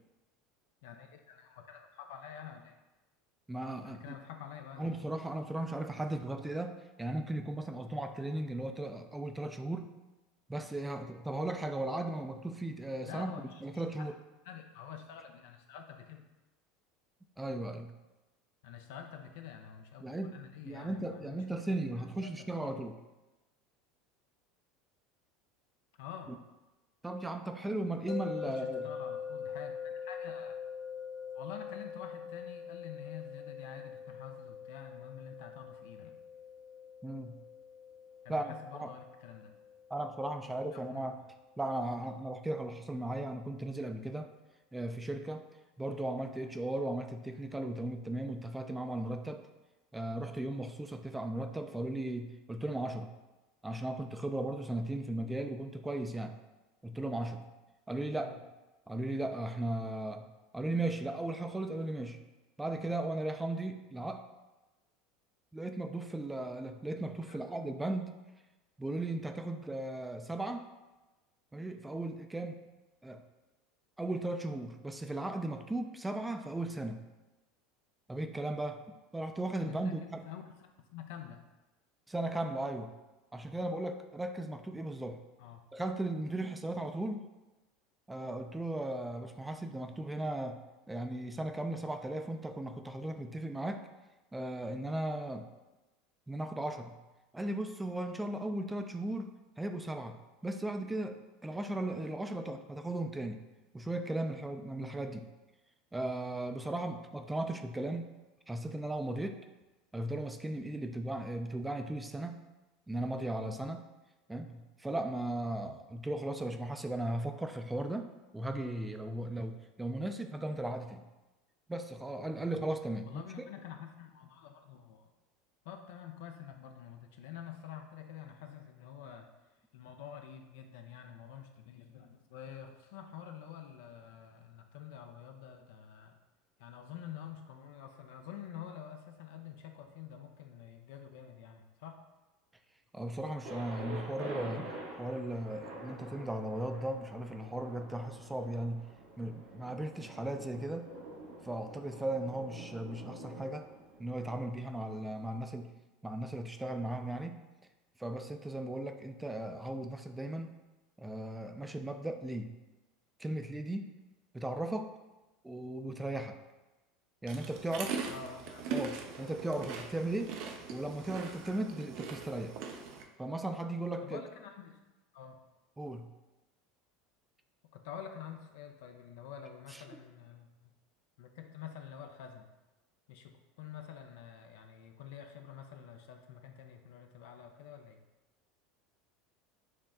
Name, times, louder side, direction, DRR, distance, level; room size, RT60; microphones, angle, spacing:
voice 1, 0.8-2.8 3.8-5.0 13.1-13.6 13.9-14.1 14.4-16.2 18.6-20.0 20.3-22.7 26.0-26.4 28.4-30.6 31.3-36.2 38.2-39.5 40.4-41.1 58.2-58.4 67.3-67.4 79.6-81.4 85.4-85.6 123.1-125.1 125.6-129.3 129.7-136.2 136.6-142.0 168.1-168.7 174.0-174.8 175.1-175.4 177.7-180.7 181.2-182.5 183.1-188.0, left 9 dB, 70° left, 5 dB, 0.5 m, -48 dB
voice 2, 3.5-4.2 4.8-9.9 10.5-13.3 13.6-14.2 17.4-17.9 20.0-20.4 20.6-22.9 27.0-28.9 37.0-37.4 38.3-38.9 39.9-41.2 41.6-44.3 44.7-45.4 45.8-49.4 49.9-53.1 53.6-56.4 56.8-57.4 57.9-58.4 58.9-60.3 60.5-62.2 62.6-64.3 65.5-68.2 68.8-70.6 71.5-72.7 73.0-73.2 74.0-77.0 78.1-78.8 79.1-80.2 82.1-82.9 83.3-85.2 85.7-87.3 88.1-90.6 90.9-93.9 94.3-95.5 96.3-97.0 97.3-100.2 100.4-103.4 103.7-105.2 105.9-108.1 108.5-109.4 109.9-112.5 112.9-113.9 114.3-118.1 118.3-121.0 121.7-123.4 142.9-148.8 149.2-150.9 151.4-153.7 154.0-155.7 156.0-157.4 158.0-160.6 161.0-162.5 163.2-163.9 164.3-164.9 165.4-166.4 167.2-168.0 168.7-170.4 170.7-172.6 173.2-174.2 175.8-176.1, right 1 dB, 10° right, 6 dB, 0.4 m, -37 dB
sound 1, 28.1-41.1, left 7 dB, 30° left, 0.8 m, -44 dB
Thunder, 143.4-155.2, right 1 dB, 80° right, 1.2 m, -47 dB
sound 2, 167.3-173.0, right 5 dB, 60° right, 0.5 m, -41 dB
6.3 x 2.2 x 3.6 m, 1.1 s
hypercardioid pair, 85°, 0 cm